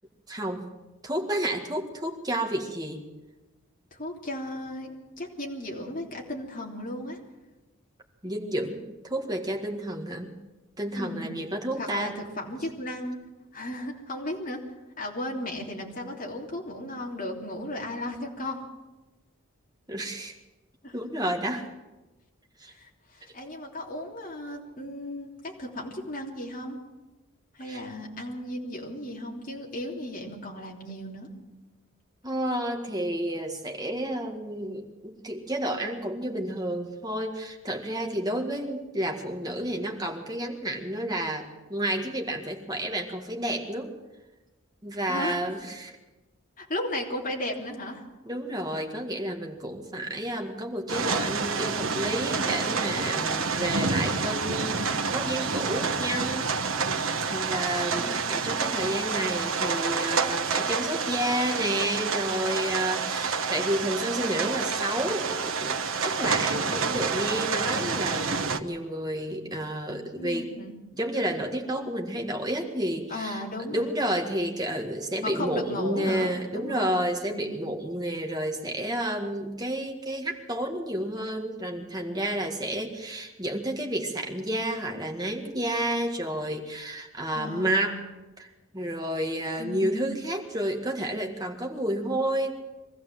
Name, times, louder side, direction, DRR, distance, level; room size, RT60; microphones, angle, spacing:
voice 1, 0.3-0.6 1.0-3.1 8.2-10.3 10.8-12.1 19.9-20.3 20.9-21.7 22.6-22.7 27.6-27.8 32.2-43.9 44.8-46.0 48.3-70.5 71.0-73.4 73.7-88.0 88.4-92.5, right 1 dB, 20° right, 2 dB, 1.9 m, -30 dB
voice 2, 4.0-7.2 11.0-11.3 11.8-13.2 13.5-14.6 15.0-18.6 20.8-21.0 22.8-26.8 27.5-31.3 45.1-45.4 46.6-48.0 57.9-58.3 70.1-70.7 73.1-73.9 75.2-76.9 77.3-77.6 87.3-87.9 89.6-90.1, left 1 dB, 40° left, -1 dB, 3.1 m, -35 dB
sound 1, 50.9-68.6, right 5 dB, 65° right, 1.2 m, -28 dB
23.5 x 15.0 x 7.6 m, 1.1 s
head